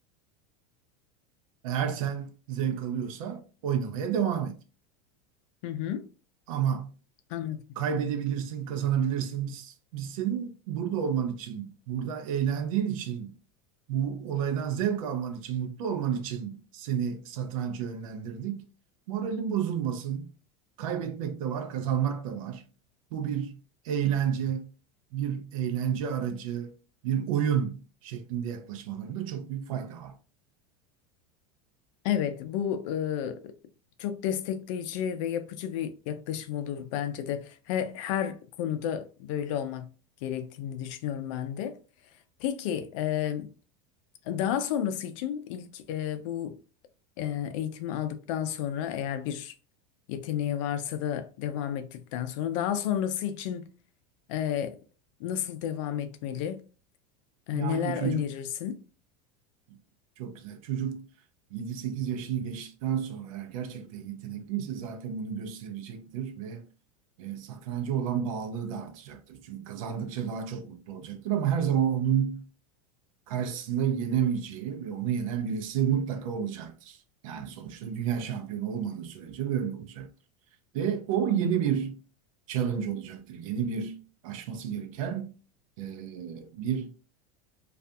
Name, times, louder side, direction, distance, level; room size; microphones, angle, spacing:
voice 1, 1.6-4.6 6.5-6.9 7.8-13.3 13.9-18.6 19.1-20.3 20.8-22.6 23.1-23.6 23.8-24.7 25.1-26.7 27.0-30.2 57.5-58.2 59.7-59.8 60.2-61.1 61.5-66.6 67.2-72.5 73.3-77.0 77.2-80.1 80.7-82.0 82.5-84.0 84.2-85.3 85.8-86.9, right 8 dB, 75° right, 0.5 m, -31 dB
voice 2, 5.6-6.1 7.3-7.6 32.0-33.5 34.0-39.9 40.2-41.8 42.4-43.5 44.3-46.6 47.2-49.5 50.1-53.7 54.3-54.8 55.2-56.6 57.5-58.8, left 10 dB, 65° left, 0.5 m, -31 dB
2.6 x 2.4 x 2.3 m
supercardioid pair, 140°, 18 cm